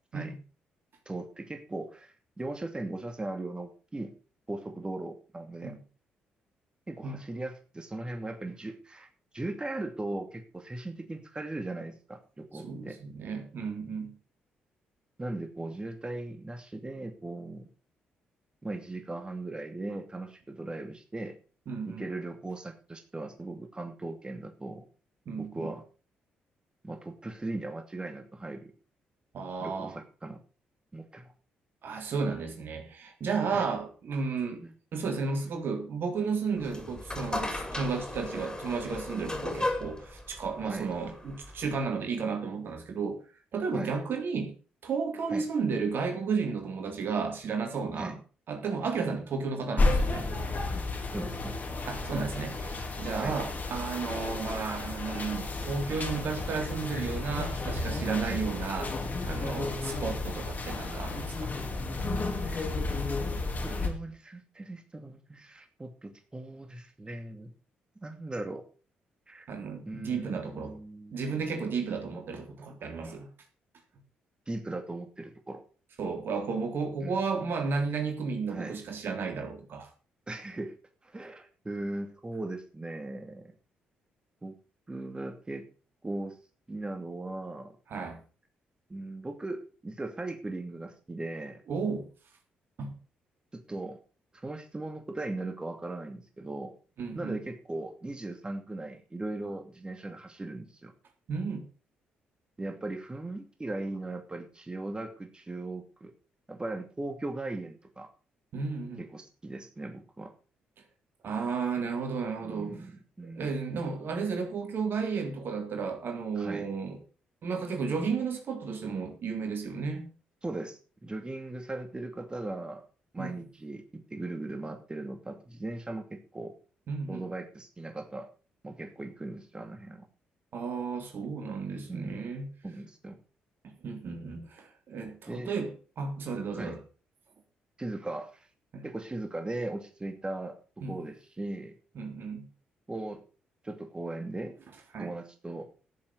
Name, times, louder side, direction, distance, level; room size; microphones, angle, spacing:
voice 1, 1.1-4.1 4.5-5.7 6.9-9.1 9.3-13.0 15.2-17.7 18.6-21.3 21.8-24.9 25.4-25.8 26.8-28.7 29.6-30.4 30.9-31.3 33.5-33.7 34.6-34.7 40.7-40.9 43.7-43.9 45.3-45.5 47.9-48.2 48.9-49.1 51.1-51.6 53.2-53.4 58.2-58.5 59.5-59.7 62.5-62.7 63.6-67.5 68.0-68.6 69.3-69.5 69.9-71.2 74.5-75.6 77.0-77.2 78.5-78.8 80.3-80.7 81.0-83.5 84.4-84.5 84.9-85.6 86.0-86.4 86.7-87.7 88.9-91.6 93.5-94.0 94.3-96.7 97.1-100.9 102.6-106.1 106.5-108.1 109.0-110.3 112.4-113.5 116.4-116.7 120.4-122.8 123.1-123.8 124.1-126.5 127.1-128.3 128.6-130.1 131.9-132.3 132.6-133.2 135.3-135.5 136.5-136.7 137.8-138.5 138.8-141.8 142.9-143.2 143.6-144.5 145.0-145.7, right 2 dB, 20° right, 2.6 m, -38 dB
voice 2, 12.6-14.2 21.7-22.1 25.3-25.7 29.3-30.0 31.8-34.6 34.9-43.2 43.5-44.5 44.8-48.2 48.5-50.2 51.9-58.9 59.2-61.5 69.5-70.8 71.1-73.3 76.0-79.9 87.9-88.2 91.7-92.1 92.8-92.9 97.0-97.4 101.3-101.7 108.5-109.0 111.2-112.8 113.4-117.0 117.4-120.0 123.2-123.4 126.9-127.2 130.5-132.5 133.6-136.8 138.7-138.9 140.8-141.0 142.0-142.5 144.9-145.1, right 5 dB, 60° right, 3.4 m, -33 dB
sound 1, 36.6-41.9, left 1 dB, 20° left, 5.0 m, -36 dB
sound 2, 49.8-63.9, left 3 dB, 45° left, 4.6 m, -32 dB
13.0 x 7.3 x 6.9 m
hypercardioid pair, 50°, 4 cm